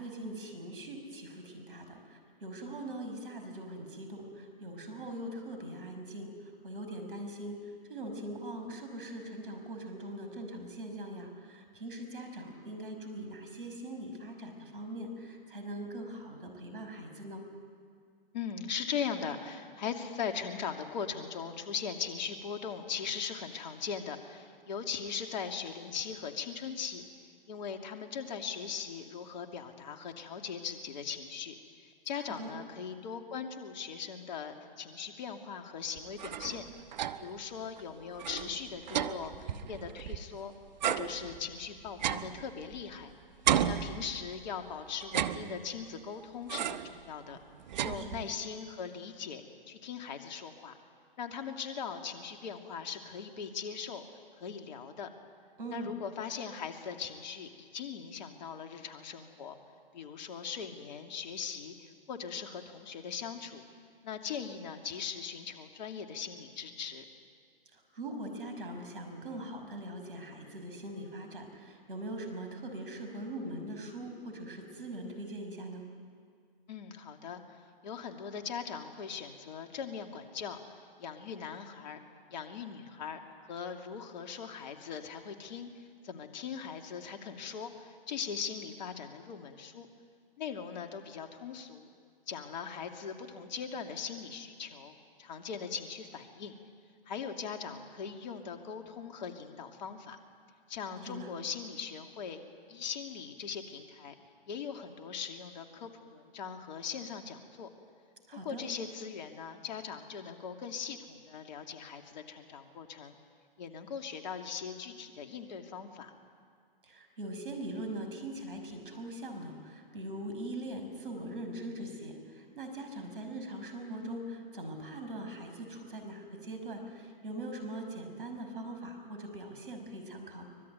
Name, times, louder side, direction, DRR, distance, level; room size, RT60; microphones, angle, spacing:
voice 1, 0.0-6.3 6.6-7.6 7.9-17.4 32.2-32.5 47.7-48.2 55.6-55.9 67.7-75.8 101.0-101.3 108.3-108.6 116.8-130.4, right 1 dB, 65° right, 5 dB, 6.1 m, -41 dB
voice 2, 18.3-27.0 27.5-36.7 37.2-40.5 40.9-43.1 43.6-47.4 47.8-50.8 51.2-54.0 54.4-55.1 55.7-59.6 59.9-63.6 64.0-67.0 76.7-80.6 81.0-82.0 82.3-83.2 83.5-89.9 90.4-91.9 92.3-96.5 97.1-100.2 100.7-102.4 102.7-104.1 104.5-107.7 108.3-113.1 113.6-116.1, left 6 dB, 50° left, 5 dB, 2.7 m, -40 dB
sound 1, 36.0-37.4 37.8-37.9 38.1-40.4 40.8-43.0 43.5-44.5 45.0-45.9 46.5-47.0 47.4-48.5, right 10 dB, 50° right, 1.0 m, -34 dB
24.5 x 21.0 x 9.3 m, 2.2 s
figure-of-eight pair, 115°, 29 cm